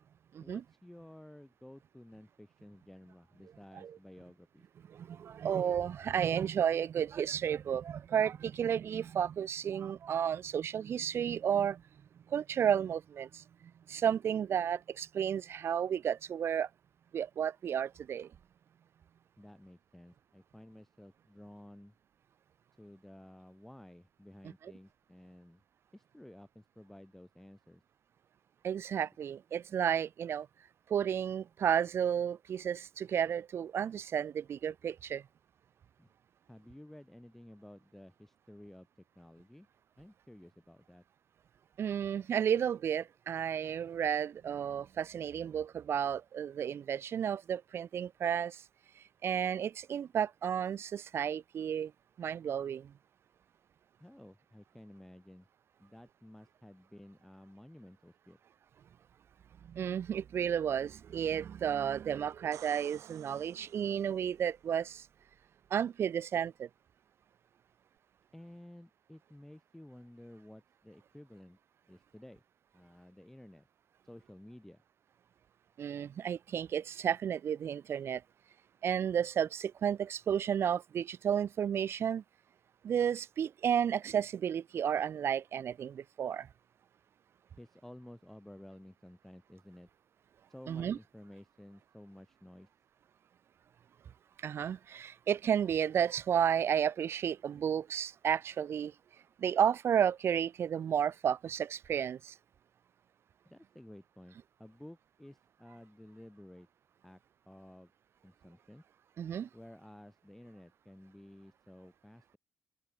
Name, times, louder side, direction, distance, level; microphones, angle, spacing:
voice 1, 0.4-4.7 19.4-21.9 22.7-25.6 25.9-27.8 36.0-36.1 36.5-39.7 40.0-41.0 54.0-55.5 55.8-58.4 68.3-71.6 71.9-72.4 72.7-73.7 74.0-74.8 87.6-89.9 90.5-92.7 103.5-106.7 107.0-107.2 107.5-107.9 108.2-108.8 109.5-112.4, left 1 dB, 5° left, 1.8 m, -54 dB
voice 2, 4.9-11.8 12.3-16.7 17.1-18.3 24.6-24.7 28.6-30.5 30.9-35.2 41.8-48.6 49.0-51.9 52.2-52.9 59.6-65.1 65.7-66.7 75.8-78.2 78.8-82.2 82.8-86.5 90.7-91.0 94.4-98.9 99.4-102.4 109.2-109.5, right 8 dB, 50° right, 0.4 m, -32 dB
sound 1, 62.3-64.2 68.0-68.1, right 12 dB, 85° right, 1.5 m, -54 dB
cardioid pair, 120°, 5 cm